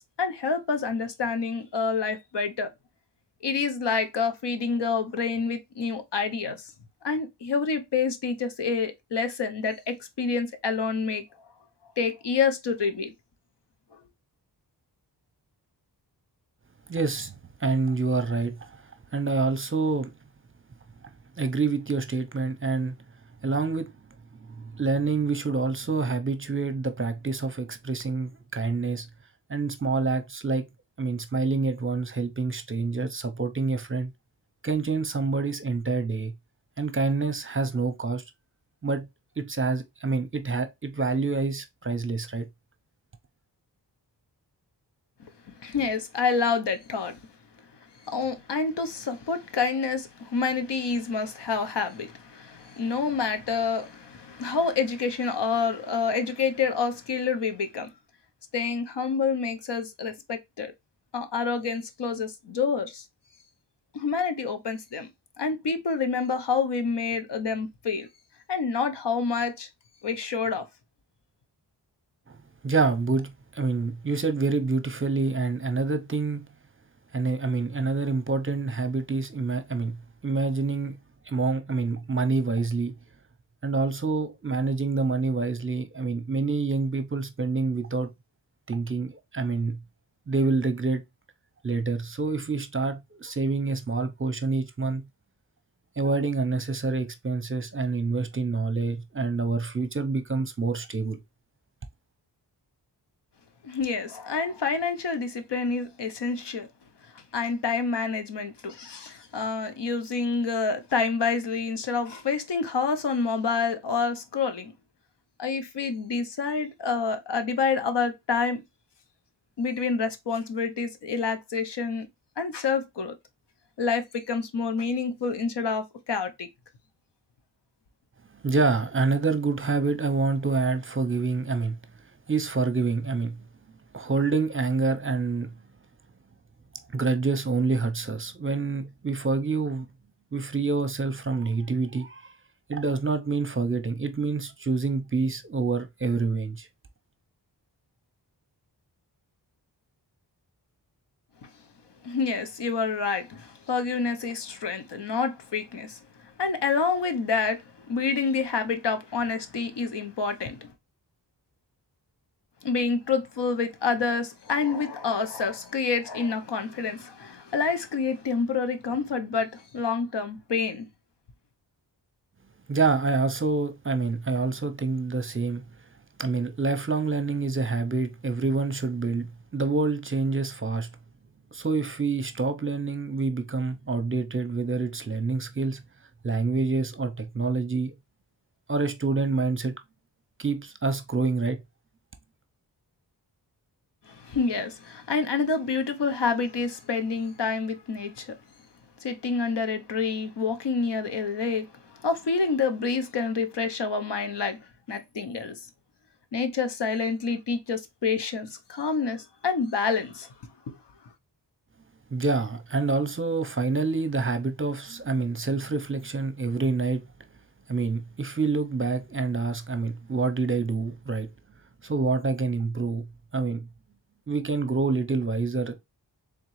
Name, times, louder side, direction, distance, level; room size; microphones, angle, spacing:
voice 1, 0.0-2.7 3.4-6.7 7.0-11.2 12.0-13.1 45.6-47.2 48.0-57.9 58.5-60.7 61.1-63.0 63.9-65.1 65.4-68.1 68.5-69.7 70.0-70.7 103.6-106.7 107.1-114.7 115.4-118.6 119.6-122.1 122.4-123.1 123.8-126.5 151.4-151.5 152.0-156.0 156.4-160.7 162.6-170.9 194.1-198.4 199.0-204.6 204.9-205.6 206.3-210.3, left 5 dB, 70° left, 0.8 m, -28 dB
voice 2, 16.9-18.8 19.1-20.1 21.4-23.0 23.4-23.9 24.4-29.1 29.5-30.7 31.0-34.1 34.6-36.3 36.8-38.2 38.8-39.1 39.4-42.5 72.3-72.4 72.6-76.5 77.1-80.0 80.2-81.0 81.3-82.9 83.6-88.1 88.7-89.8 90.3-91.0 91.6-95.1 96.0-101.2 128.3-131.8 132.3-133.4 133.9-135.5 136.9-139.9 140.3-142.3 142.7-146.7 172.7-175.6 176.2-180.9 181.5-185.8 186.2-187.9 188.7-189.8 190.4-191.6 212.1-217.1 217.7-221.3 221.8-223.1 223.3-223.7 224.3-225.8, right 4 dB, 30° right, 0.6 m, -27 dB
3.6 x 3.6 x 3.1 m
wide cardioid pair, 70°, 42 cm